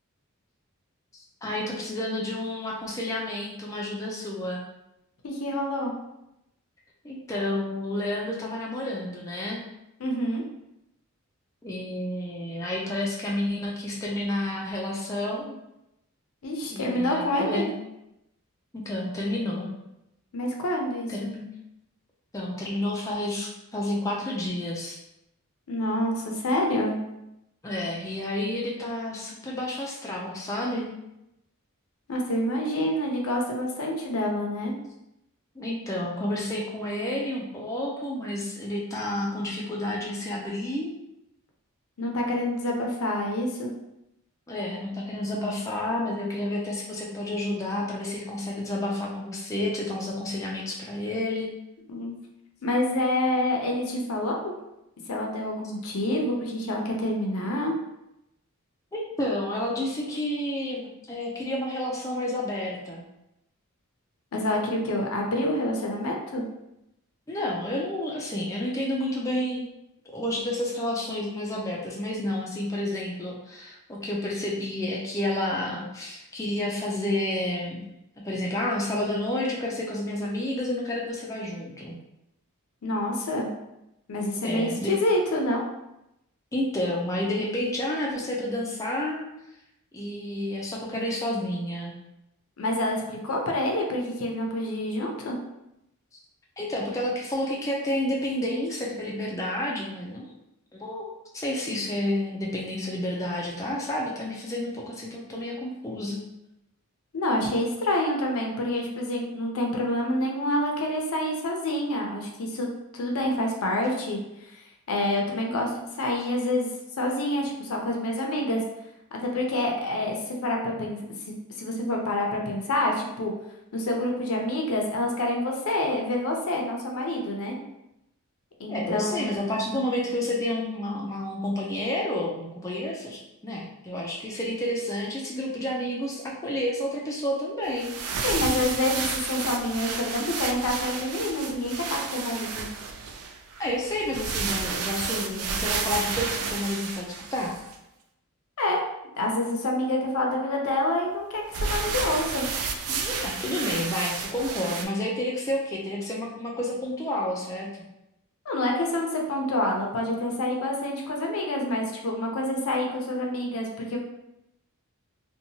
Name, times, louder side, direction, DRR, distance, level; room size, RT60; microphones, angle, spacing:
voice 1, 1.1-4.6 7.0-9.6 11.6-15.5 16.7-17.7 18.7-19.7 21.1-21.4 22.3-25.0 27.6-30.9 35.6-40.9 44.5-51.5 58.9-63.1 67.3-69.7 70.1-77.8 78.2-82.0 84.4-84.9 86.5-89.3 89.9-91.9 96.6-100.3 100.7-101.0 101.3-106.2 128.7-137.9 143.6-147.5 152.9-157.8, left 1 dB, 15° left, -3 dB, 0.3 m, -30 dB
voice 2, 5.2-5.9 10.0-10.4 16.4-17.7 20.3-21.3 25.7-27.0 32.1-34.7 42.0-43.7 51.9-52.1 52.6-54.5 55.1-57.7 64.3-66.4 82.8-83.5 84.1-85.6 92.6-95.4 107.1-112.7 112.9-114.2 114.5-116.7 117.0-118.6 119.1-121.0 121.6-123.3 123.7-127.6 128.6-129.3 138.2-142.7 148.6-148.8 149.2-152.4 158.5-164.0, left 1 dB, 70° left, 0 dB, 0.5 m, -27 dB
sound 1, 137.6-147.7 151.5-154.8, right 5 dB, 85° right, 0.3 m, -31 dB
2.8 x 2.2 x 2.7 m, 0.87 s
head